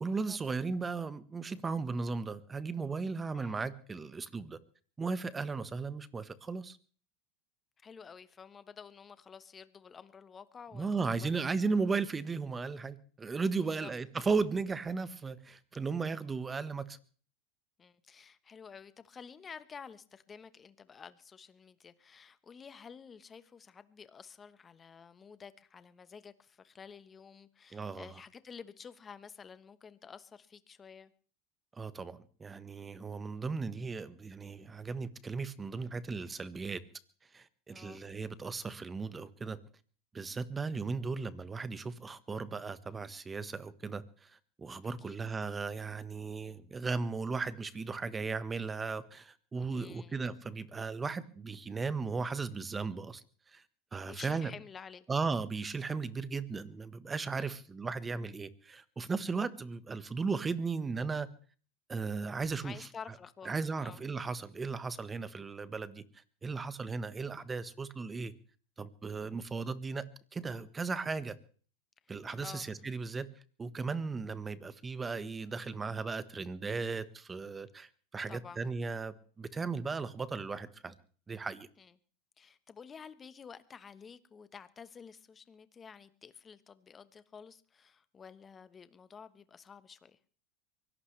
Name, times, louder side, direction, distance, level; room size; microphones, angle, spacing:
voice 1, 0.0-4.6 5.0-6.8 10.7-17.0 27.7-28.1 31.7-36.8 37.3-39.6 40.1-53.2 53.5-53.6 53.9-54.5 55.1-61.3 61.9-62.9 63.4-66.0 66.4-68.3 68.8-70.0 70.3-71.4 72.1-73.3 73.6-80.9 81.3-81.7, right 4 dB, 20° right, 1.3 m, -36 dB
voice 2, 7.8-10.9 11.2-11.5 13.6-13.9 17.8-31.1 37.7-38.0 44.8-45.2 49.7-50.3 54.0-55.1 57.4-57.6 62.6-63.5 63.8-64.0 72.4-72.7 78.3-78.6 81.8-81.9 82.4-90.2, left 6 dB, 25° left, 1.2 m, -51 dB
23.5 x 17.5 x 3.3 m
supercardioid pair, 115°, 0 cm